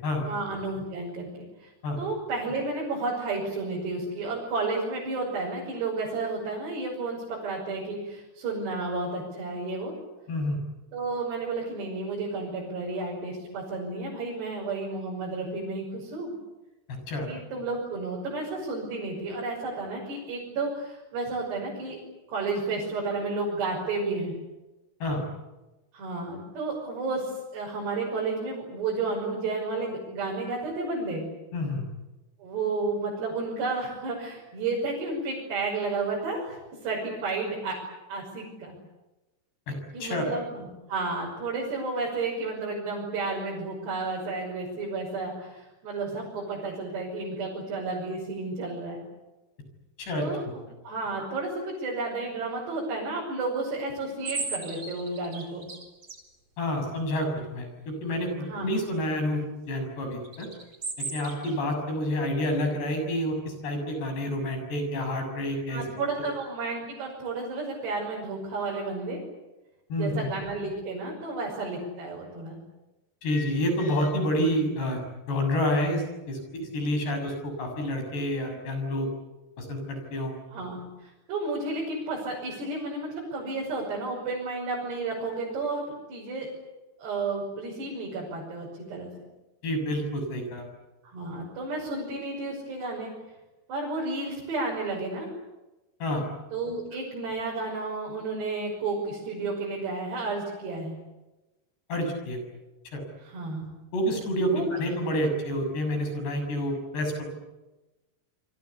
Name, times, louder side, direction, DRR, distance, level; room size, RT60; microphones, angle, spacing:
voice 1, 0.3-1.7 2.0-9.9 10.9-16.3 17.2-22.0 22.3-24.3 25.9-31.2 32.4-37.8 38.1-38.8 39.9-49.0 50.2-55.7 58.4-58.7 65.7-69.2 69.9-72.6 80.5-86.5 87.0-89.1 91.0-93.1 93.7-95.3 96.5-100.9 103.2-103.7 104.5-104.7, right 3 dB, 85° right, -3 dB, 8.1 m, -32 dB
voice 2, 10.3-10.6 16.9-17.3 25.0-25.2 31.5-31.9 39.7-39.8 40.0-40.3 50.0-50.5 56.6-58.3 58.6-59.4 59.7-60.5 61.0-65.8 69.9-70.3 73.2-75.0 75.3-79.1 79.6-80.4 89.6-90.7 96.0-96.2 101.9-102.4 102.9-103.0 103.9-107.3, left 1 dB, 90° left, 5 dB, 9.0 m, -28 dB
sound 1, 54.3-56.2 60.2-61.6, right 4 dB, 35° right, 5.0 m, -35 dB
28.0 x 24.0 x 8.4 m, 1.1 s
omnidirectional pair, 4.7 m